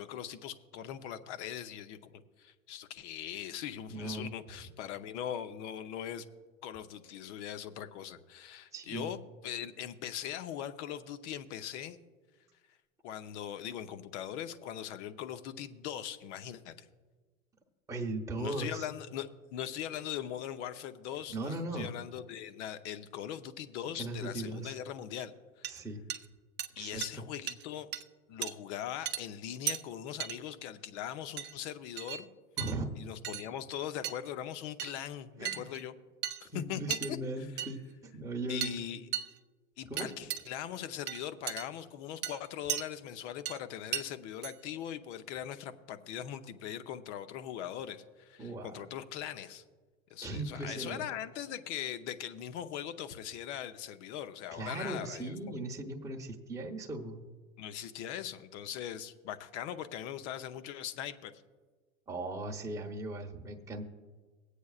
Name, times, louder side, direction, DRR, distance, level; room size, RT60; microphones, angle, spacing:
voice 1, 0.0-6.3 6.6-12.0 13.0-16.9 18.4-25.8 26.8-27.9 28.3-32.3 33.0-35.9 36.4-37.0 38.5-39.1 39.8-49.6 50.1-55.6 57.6-61.3, left 10 dB, 60° left, 10 dB, 0.9 m, -41 dB
voice 2, 3.9-4.3 8.7-9.1 17.9-18.9 21.3-21.9 23.9-24.8 25.7-26.0 26.8-27.0 32.6-32.9 35.4-35.8 36.4-38.8 39.9-40.1 48.4-48.8 50.2-51.0 54.5-57.2 62.1-63.9, right 2 dB, 10° right, 0 dB, 1.0 m, -38 dB
sound 1, 25.2-25.3 25.6-25.8 26.1-26.2 26.6-26.7 27.0-27.1 27.5-27.6 27.9-28.0 28.4-28.5 29.1-29.2 29.7-29.8 30.2-30.4 31.4-31.5 32.0-32.3 32.6-32.8 33.2-33.5 34.0-34.3 34.8-35.0 35.4-35.8 36.2-36.4 36.9-37.1 37.6-37.7 38.6-38.8 39.1-39.3 40.0-40.5 41.1-41.7 42.2-42.8 43.4-43.6 43.9-44.0 44.4-44.6, right 11 dB, 30° right, 0.5 m, -36 dB
22.0 x 8.3 x 2.4 m, 1.4 s
hypercardioid pair, 95°, 40 cm